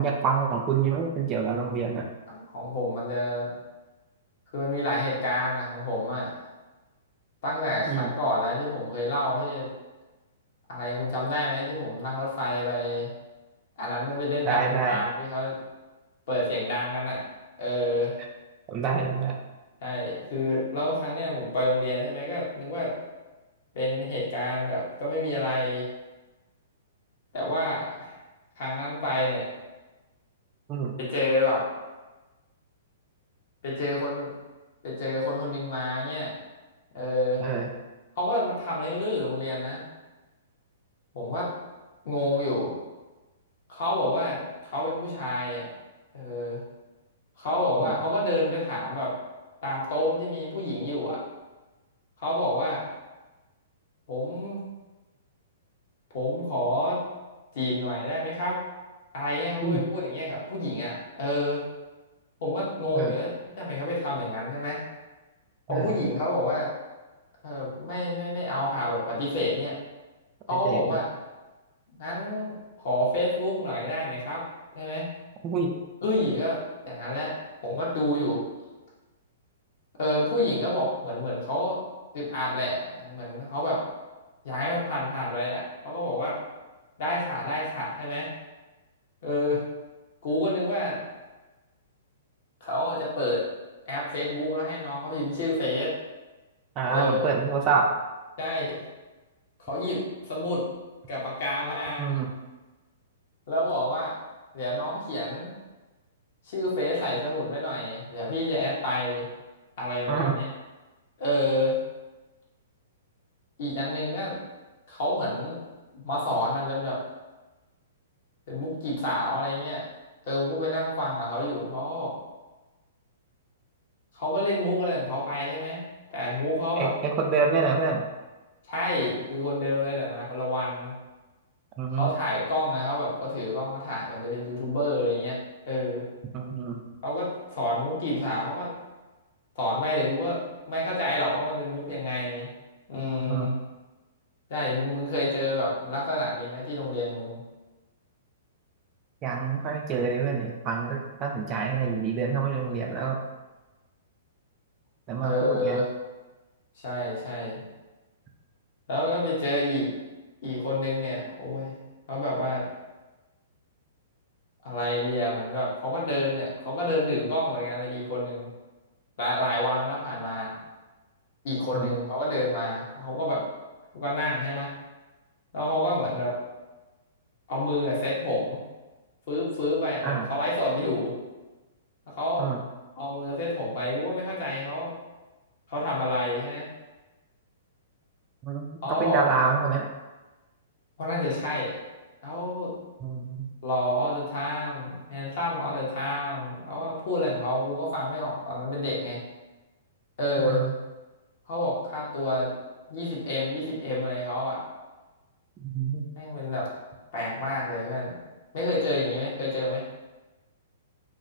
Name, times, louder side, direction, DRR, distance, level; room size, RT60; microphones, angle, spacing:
voice 1, 0.0-2.1 7.9-8.1 14.4-15.0 18.7-19.4 30.7-31.0 37.4-37.7 59.6-59.8 62.9-63.1 65.7-66.0 70.5-71.0 75.4-75.7 96.8-97.9 102.0-102.3 110.1-110.3 126.8-128.0 131.8-132.1 136.3-136.8 143.3-143.6 149.2-153.2 155.1-155.8 171.7-171.9 180.0-180.3 182.4-182.6 188.4-189.9 193.0-193.5 200.4-200.7 205.6-206.1, right 5 dB, 30° right, 1 dB, 0.3 m, -27 dB
voice 2, 2.3-3.5 4.5-6.3 7.4-9.7 10.7-13.1 13.8-15.5 16.3-17.2 17.6-18.1 19.8-22.9 23.7-25.9 27.3-28.1 28.6-29.5 31.0-31.6 33.6-34.3 34.8-36.3 36.9-37.5 38.2-39.8 41.1-41.5 42.0-42.8 43.7-44.4 44.7-45.7 46.1-46.6 47.4-49.1 49.6-51.2 52.2-52.9 54.1-54.6 56.1-57.0 57.5-58.6 59.1-61.6 62.4-64.8 65.7-66.7 67.4-69.7 70.5-71.1 71.9-72.5 72.8-74.4 74.7-75.1 76.0-77.3 77.6-78.4 80.0-81.8 82.1-83.8 84.4-86.4 87.0-88.3 89.2-89.6 90.2-91.0 92.6-93.4 93.9-95.9 96.9-97.3 98.4-98.8 99.6-100.6 101.1-102.1 103.5-104.1 104.5-105.5 106.5-109.3 109.8-110.5 111.2-111.8 113.6-114.4 114.9-115.6 115.9-117.0 118.5-119.9 120.3-122.1 124.1-125.8 126.1-126.9 128.7-130.9 131.9-135.4 135.7-136.1 137.0-138.7 139.6-140.4 140.7-142.5 142.9-143.5 144.5-147.4 155.1-155.9 156.8-157.7 158.9-159.9 160.4-161.8 162.1-162.6 164.6-168.5 169.2-170.5 171.4-173.4 173.9-174.7 175.5-176.3 177.5-178.6 179.3-181.2 182.2-182.5 183.0-184.9 185.7-186.7 188.8-189.2 191.0-191.8 192.2-192.7 193.6-199.2 200.2-200.6 201.5-202.5 202.9-204.6 206.2-206.7 207.1-208.2 208.5-209.8, left 1 dB, 55° left, -5 dB, 0.9 m, -28 dB
2.4 x 2.1 x 2.5 m, 1.1 s
hypercardioid pair, 125°, 0 cm